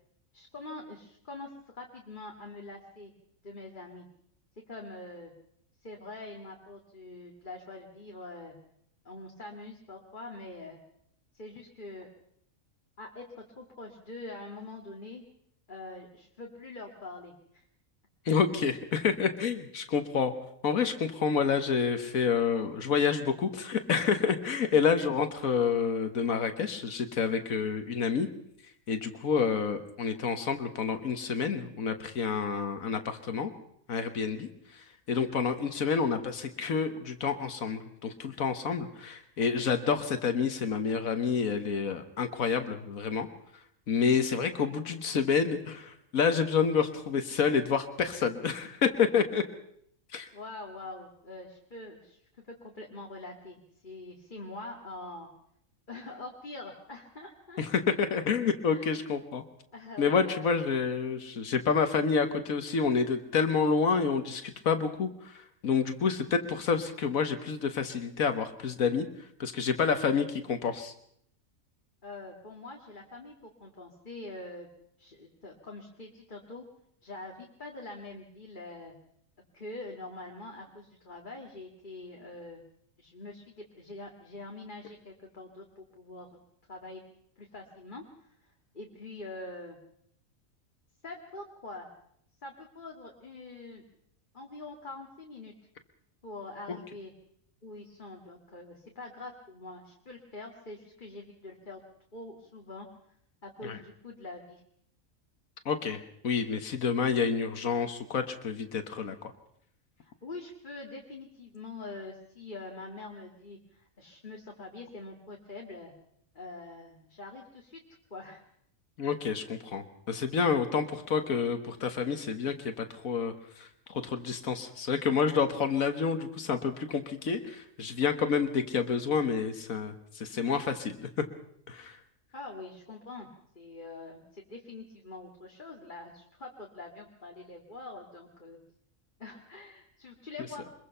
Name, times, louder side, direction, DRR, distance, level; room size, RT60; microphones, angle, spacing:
voice 1, 0.3-3.1 3.4-4.1 4.7-5.3 5.8-8.5 9.0-10.8 11.3-12.1 13.0-15.2 15.7-17.7 50.3-55.3 55.9-57.6 57.9-58.0 58.6-59.0 59.7-60.6 72.0-74.7 75.0-76.7 77.0-78.9 79.5-82.6 83.0-86.4 86.7-87.0 87.4-88.3 88.7-89.8 91.0-91.9 92.4-93.8 94.3-95.5 96.2-97.1 97.6-101.8 102.1-102.9 103.4-104.6 110.0-115.9 116.3-117.8 118.1-118.4 132.3-133.3 133.6-138.6 139.2-140.6, left 2 dB, 35° left, 0 dB, 2.2 m, -44 dB
voice 2, 18.2-20.3 20.6-28.3 28.9-33.5 33.9-43.3 43.9-49.4 50.1-50.3 57.6-59.4 60.0-69.0 69.4-70.9 96.7-96.8 103.6-103.8 105.6-109.3 119.0-131.1 131.7-132.0, left 6 dB, 85° left, 8 dB, 1.7 m, -29 dB
24.0 x 22.0 x 5.6 m, 0.69 s
omnidirectional pair, 1.4 m